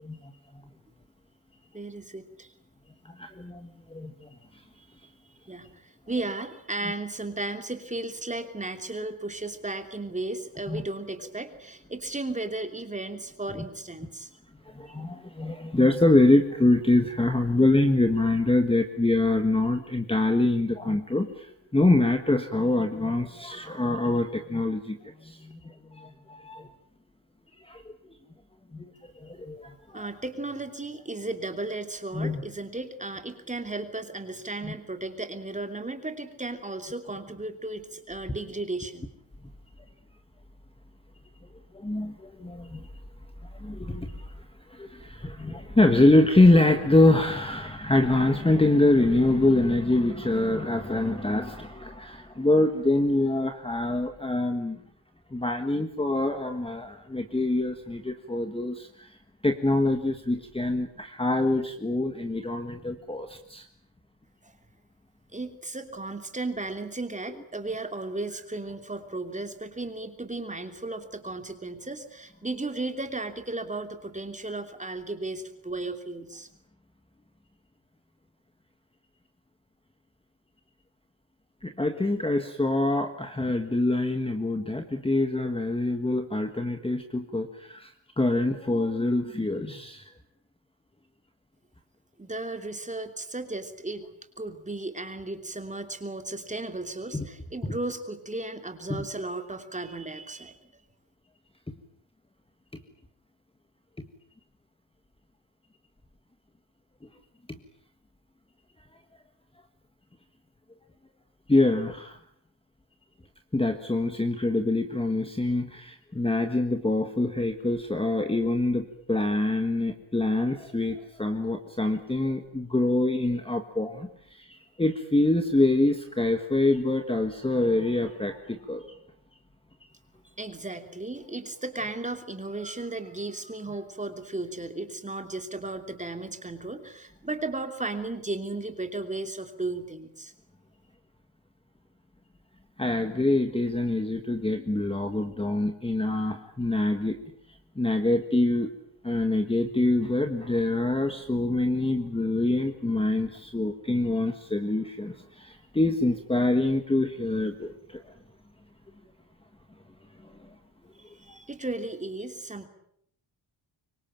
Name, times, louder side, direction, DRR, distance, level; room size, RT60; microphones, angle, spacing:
voice 1, 1.7-2.5 4.8-4.9 5.5-14.3 14.9-15.0 29.9-39.1 64.4-64.5 65.3-76.5 92.2-100.6 130.4-140.3 161.1-162.7, right 2 dB, 15° right, 6 dB, 3.0 m, -35 dB
voice 2, 3.1-4.3 10.7-10.8 13.5-13.6 14.7-26.7 27.6-27.9 28.7-30.1 32.1-32.4 34.6-34.7 41.7-42.9 43.5-44.3 44.7-54.8 55.3-59.1 59.4-63.6 81.6-90.1 97.1-97.2 97.6-97.8 98.9-99.0 101.7-101.8 104.0-104.1 111.5-112.2 113.5-128.9 142.8-147.2 147.8-148.7 149.0-158.0, left 2 dB, 10° left, 6 dB, 1.5 m, -25 dB
25.5 x 23.5 x 9.0 m, 0.69 s
wide cardioid pair, 160°, 48 cm